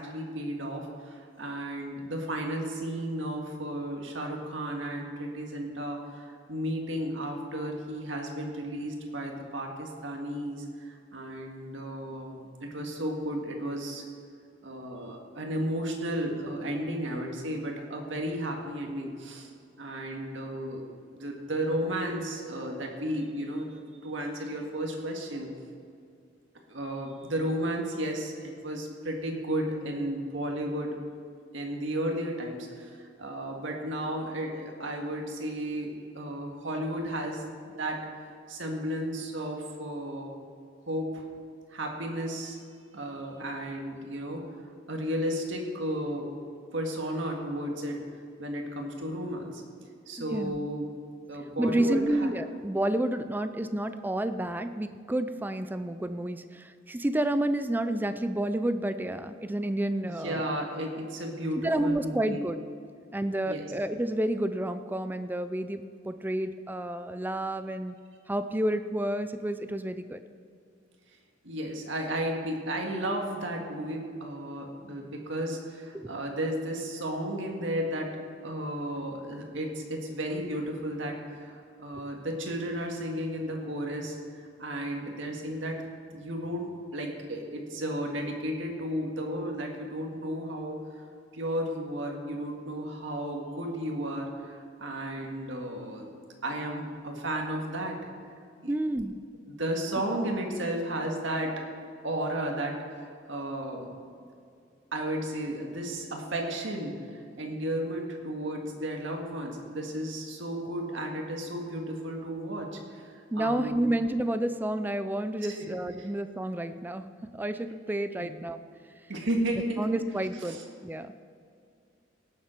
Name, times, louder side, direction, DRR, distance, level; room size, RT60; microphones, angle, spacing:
voice 1, 0.0-14.0 14.6-19.5 19.8-20.8 21.1-25.5 26.7-31.0 31.5-38.0 38.5-40.3 40.9-41.2 41.7-42.6 42.9-44.5 44.9-46.3 46.7-48.0 48.4-49.6 50.1-50.9 51.3-52.3 60.0-62.5 63.5-63.7 71.4-78.1 78.4-85.8 86.1-90.8 91.3-96.1 96.4-98.0 98.6-98.7 99.5-101.6 102.0-102.8 103.3-103.9 104.9-107.0 107.4-113.1 113.4-113.9 115.5-116.1 118.2-118.3 119.1-119.9 120.4-120.6, right 1 dB, 75° right, 1 dB, 1.8 m, -33 dB
voice 2, 51.6-60.4 61.6-62.6 63.1-68.0 68.3-70.2 75.9-76.1 98.7-99.2 113.3-117.1 117.3-118.6 119.8-121.2, right 1 dB, 10° right, 10 dB, 0.4 m, -30 dB
17.5 x 7.5 x 4.5 m, 2.4 s
head